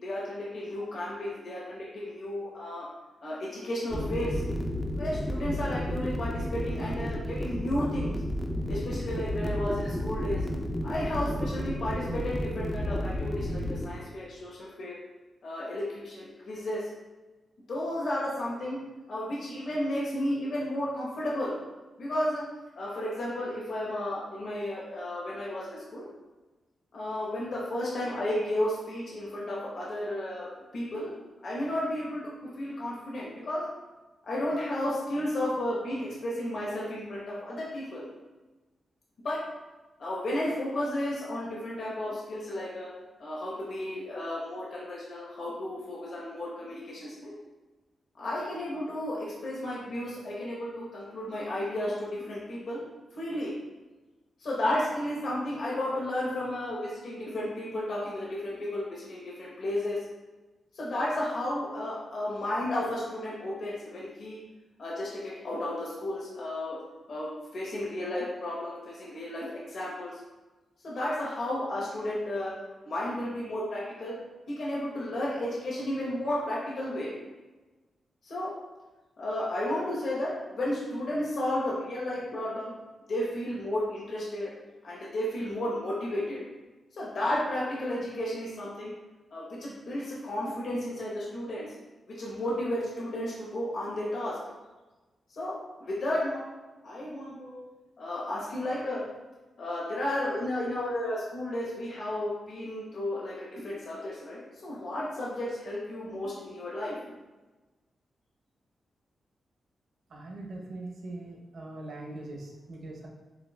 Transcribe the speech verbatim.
They are conducting new campaigns, they are conducting new uh, uh, educational fairs where students are actively participating and uh, getting new things. Especially like when I was in school days, I have especially participated in different kind of activities like the science fair, social fair, uh, elocution, quizzes. Those are something uh, which even makes me even more comfortable because, uh, for example, if I'm uh, in my uh, when I was in school. Uh, when the first time I gave speech in front of other uh, people, I may not be able to feel confident because I don't have skills of uh, being expressing myself in front of other people. But uh, when I focus on different type of skills like uh, uh, how to be uh, more conversational, how to focus on more communication skills, I can able to express my views, I can able to conclude my ideas to different people freely. So that skill is something I got to learn from uh, visiting different people, talking with different people, visiting different places. So that's uh, how uh, a mind of a student opens when he uh, just get out of the schools, uh, uh, facing real life problems, facing real life examples. So that's uh, how a student uh, mind will be more practical. He can able to learn education even more practical way. So uh, I want to say that when students solve a real life problem, they feel more interested and they feel more motivated. So that practical education is something uh, which builds confidence inside the students, which motivates students to go on their task. So with that, I want to uh, ask you like, uh, uh, there are in, uh, in our uh, school days we have been through like uh, different subjects, right? So what subjects help you most in your life? I would definitely say uh, languages because uh,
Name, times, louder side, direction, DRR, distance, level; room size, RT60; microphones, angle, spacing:
voice 1, 0.0-2.9 3.2-4.4 4.9-8.1 8.7-10.4 10.8-15.0 15.4-16.9 17.7-18.8 19.1-21.6 22.0-22.4 22.8-26.1 26.9-31.1 31.4-33.6 34.2-38.1 39.2-39.4 40.0-42.9 43.2-47.3 48.2-52.8 53.1-53.5 54.4-60.0 60.7-64.4 64.8-66.8 67.1-70.2 70.8-72.5 72.8-74.2 74.5-77.1 78.2-78.5 79.2-82.7 83.1-84.6 84.8-86.4 86.9-88.9 89.3-91.7 92.1-94.4 95.3-95.5 95.8-96.4 96.8-97.6 98.0-99.0 99.6-107.0, left 1 dB, 55° left, -6 dB, 0.9 m, -33 dB
sound 1, 3.9-13.9, equal, 10° left, 0.3 m, -32 dB
voice 2, 110.1-113.1, right 2 dB, 60° right, -1 dB, 0.8 m, -41 dB
7.6 x 2.8 x 2.2 m, 1.2 s
wide cardioid pair, 175°, 0 cm